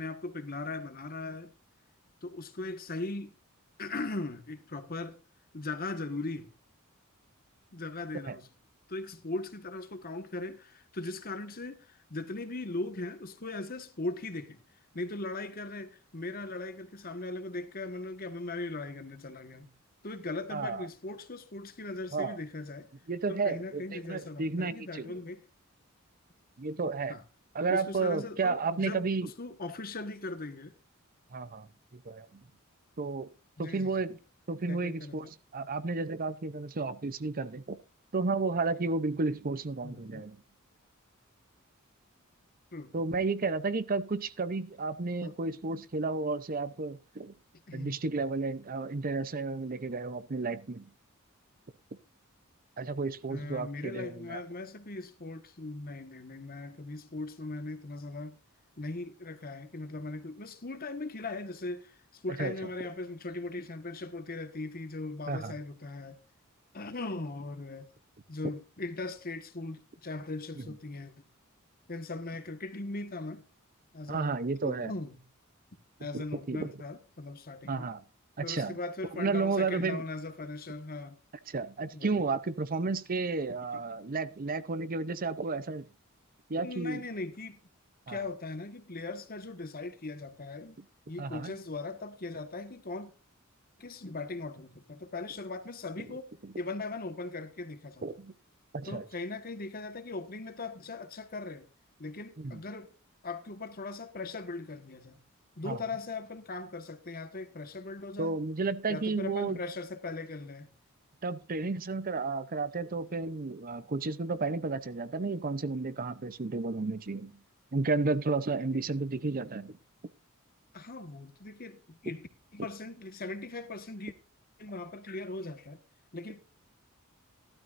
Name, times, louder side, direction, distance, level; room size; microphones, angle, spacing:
voice 1, 0.0-1.5 2.2-3.3 3.8-5.2 5.5-6.5 7.7-8.5 8.9-14.6 14.9-19.7 20.0-22.9 23.3-25.4 27.1-27.2 27.7-30.7 33.6-34.2 34.7-35.3 39.8-40.3 42.7-43.1 45.2-45.3 47.7-48.0 53.3-58.3 58.8-66.2 66.7-67.9 68.3-71.1 71.9-73.4 73.9-75.2 76.0-77.9 78.4-81.2 81.9-82.2 86.5-87.6 88.1-90.8 91.1-93.1 93.8-96.3 96.5-98.0 98.8-101.7 102.0-102.9 103.2-105.2 105.6-108.4 108.9-110.7 120.7-122.3 122.5-124.1 124.6-125.8 126.1-126.4, left 2 dB, 45° left, 1.5 m, -39 dB
voice 2, 20.5-20.9 22.1-22.4 23.1-25.2 26.6-27.1 27.5-29.3 31.3-31.7 32.1-32.3 33.0-33.3 33.6-34.1 34.5-37.8 38.1-40.4 42.9-47.3 47.7-50.9 52.8-54.4 62.4-62.5 65.3-65.5 74.1-74.9 76.1-76.7 77.7-78.0 78.4-78.8 79.1-80.0 81.5-85.8 86.5-87.0 88.1-88.2 91.2-91.5 98.0-98.3 98.7-99.0 102.4-102.6 105.6-105.8 108.2-109.6 111.2-117.3 117.7-119.8, right 3 dB, 40° right, 0.7 m, -32 dB
15.0 x 12.5 x 2.6 m
head